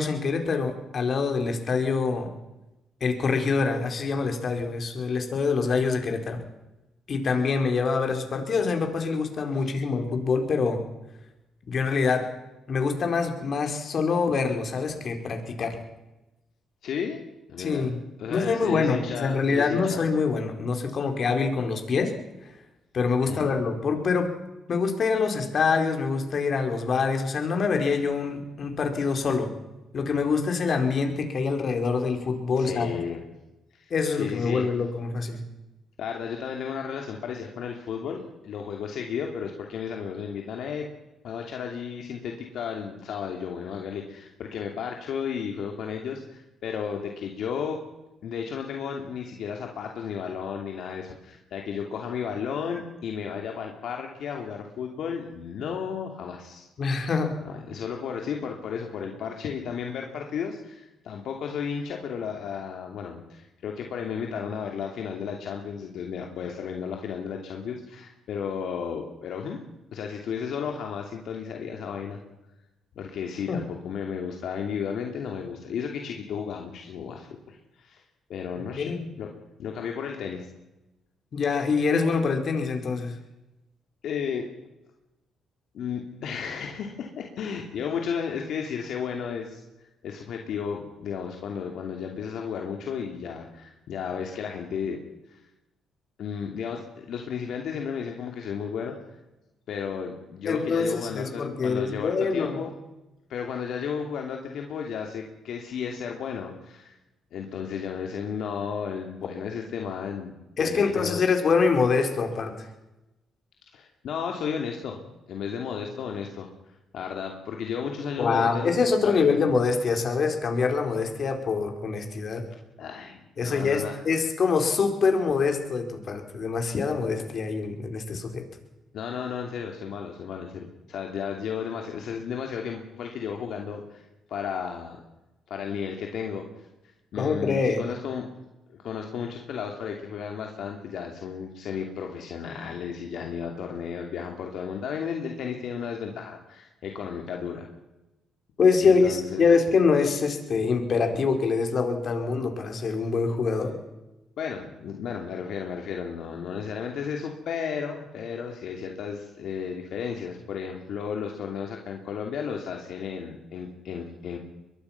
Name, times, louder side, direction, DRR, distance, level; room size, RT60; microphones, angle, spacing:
voice 1, 0.0-2.3 3.0-6.4 7.1-10.8 11.7-12.3 12.7-15.7 17.6-18.0 18.3-22.1 22.9-24.3 24.7-29.5 29.9-33.0 33.9-35.4 56.8-57.4 73.5-73.6 78.8-79.1 81.3-83.2 100.4-102.6 110.6-112.7 118.2-122.5 123.4-128.4 137.2-137.8 148.6-153.8, left 5 dB, 50° left, 4 dB, 4.6 m, -25 dB
voice 2, 16.8-17.2 17.5-20.0 23.2-23.5 32.6-33.2 33.7-33.9 34.2-34.7 36.0-40.9 41.2-47.8 48.2-56.6 57.0-57.1 57.4-69.6 69.9-72.2 73.0-78.0 78.3-79.3 79.6-80.5 84.0-84.4 85.7-95.0 95.3-95.4 96.2-98.9 99.7-102.7 103.3-107.0 107.3-110.3 110.6-111.2 113.7-115.0 115.3-118.7 119.0-119.3 122.8-124.0 128.9-135.0 135.5-136.7 137.1-138.3 138.8-147.7 148.8-149.5 154.4-164.4, left 7 dB, 70° left, 2 dB, 2.8 m, -33 dB
23.5 x 21.5 x 6.0 m, 0.99 s
cardioid pair, 90°, 0 cm